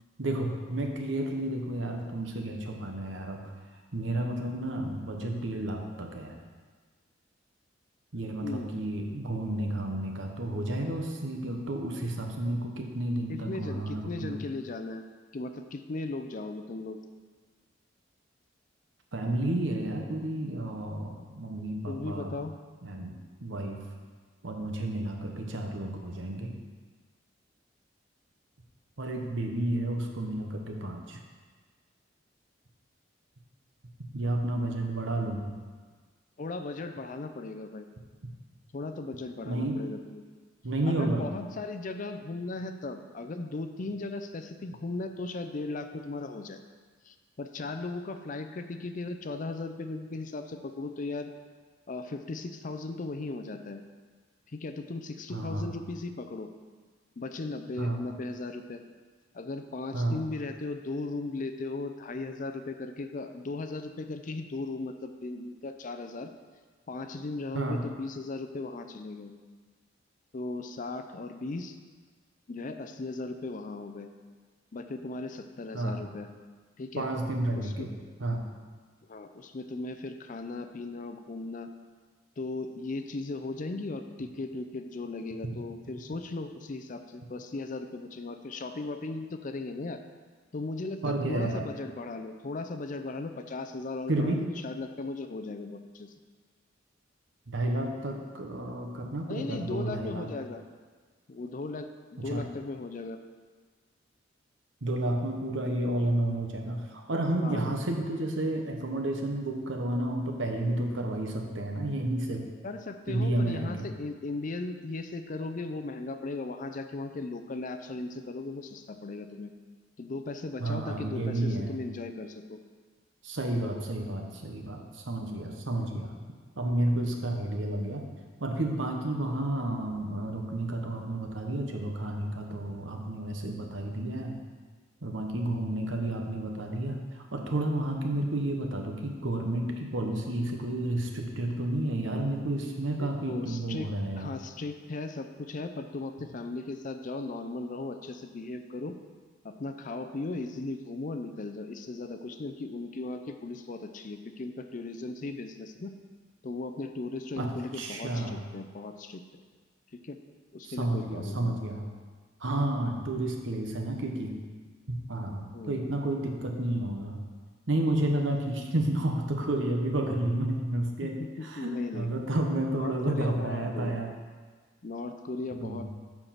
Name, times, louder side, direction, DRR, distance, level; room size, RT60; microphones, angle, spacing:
voice 1, 0.2-3.5 3.9-6.4 8.1-14.4 19.1-22.3 22.8-23.1 23.4-23.8 24.4-26.5 29.0-31.2 34.1-35.4 39.4-39.8 40.6-41.2 55.3-55.7 57.8-58.0 59.9-60.2 67.5-67.8 75.7-76.0 76.9-77.9 78.2-78.5 91.0-91.6 94.1-94.4 97.5-100.2 102.3-102.4 104.8-112.5 113.1-113.9 120.6-121.7 123.2-126.2 126.6-128.0 128.4-134.4 135.0-144.3 157.4-157.5 157.7-158.4 160.6-161.9 162.4-164.4 164.9-167.2 167.7-171.2 171.4-174.1 175.6-175.8, right 1 dB, 80° right, 3 dB, 1.0 m, -31 dB
voice 2, 8.4-8.7 13.3-15.0 15.3-17.0 21.9-22.6 36.4-37.9 38.7-40.2 40.9-46.6 47.0-51.3 51.9-53.8 54.5-56.5 57.2-58.8 59.3-66.3 66.9-69.3 70.3-71.8 72.5-74.1 74.7-76.3 76.8-77.1 77.5-77.9 79.1-81.7 82.4-90.0 90.5-96.1 99.2-100.6 101.3-103.2 107.4-107.7 112.6-119.5 120.0-122.6 143.0-149.0 149.4-155.9 156.4-159.2 160.0-160.2 160.5-161.6 165.5-165.8 171.0-172.1 172.7-174.0 174.8-175.8, left 3 dB, 45° left, 8 dB, 0.5 m, -37 dB
7.9 x 4.7 x 5.8 m, 1.5 s
head